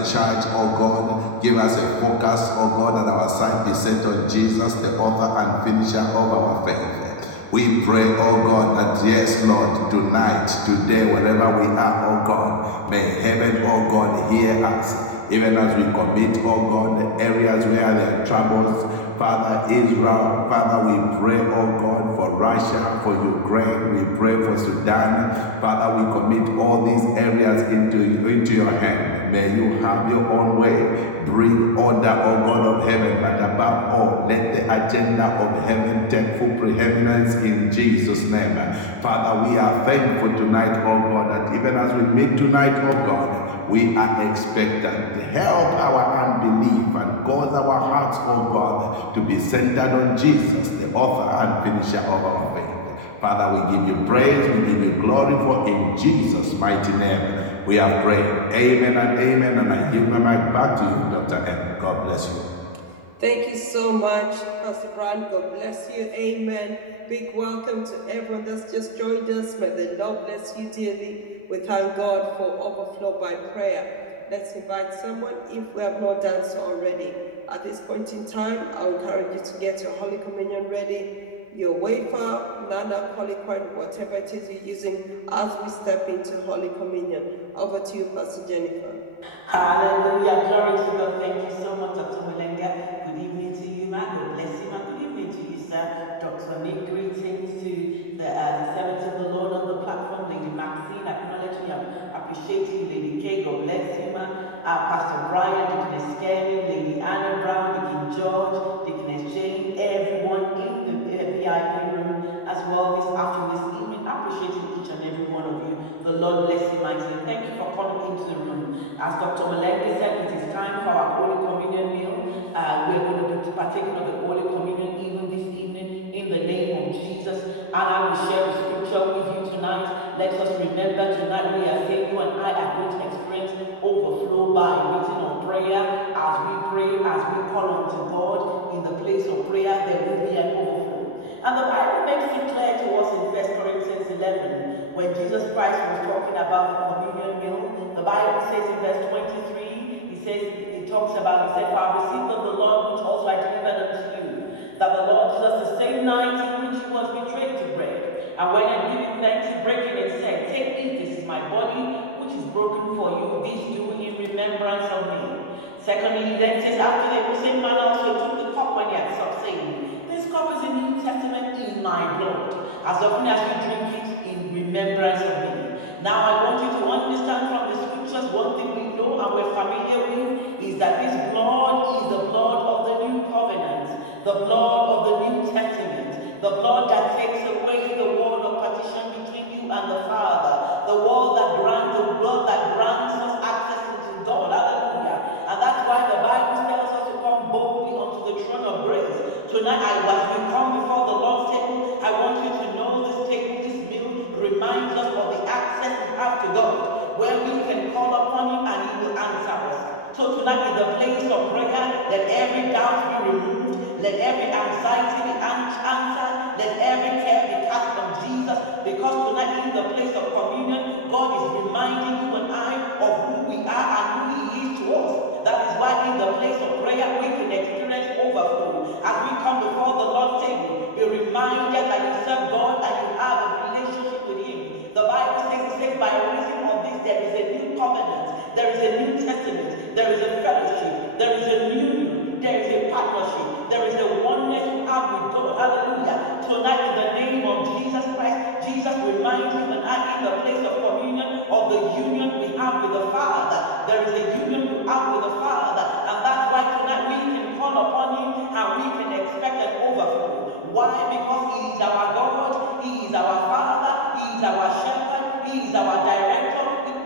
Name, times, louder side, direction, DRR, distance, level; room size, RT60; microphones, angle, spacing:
voice 1, 0.0-62.5, left 3 dB, 75° left, 0 dB, 1.0 m, -19 dB
voice 2, 63.2-66.8 67.1-71.1 71.5-73.8 74.3-77.1 77.5-81.1 81.5-85.0 85.3-87.2 87.5-89.0, right 4 dB, 75° right, 4 dB, 0.9 m, -26 dB
voice 3, 89.2-92.7 93.0-95.9 96.2-97.9 98.2-104.3 104.6-108.6 108.8-112.2 112.4-138.4 138.7-144.6 144.9-209.7 210.1-218.6 218.8-225.1 225.4-266.9, right 1 dB, 25° right, -7 dB, 1.8 m, -23 dB
14.5 x 5.4 x 2.4 m, 2.9 s
omnidirectional pair, 1.1 m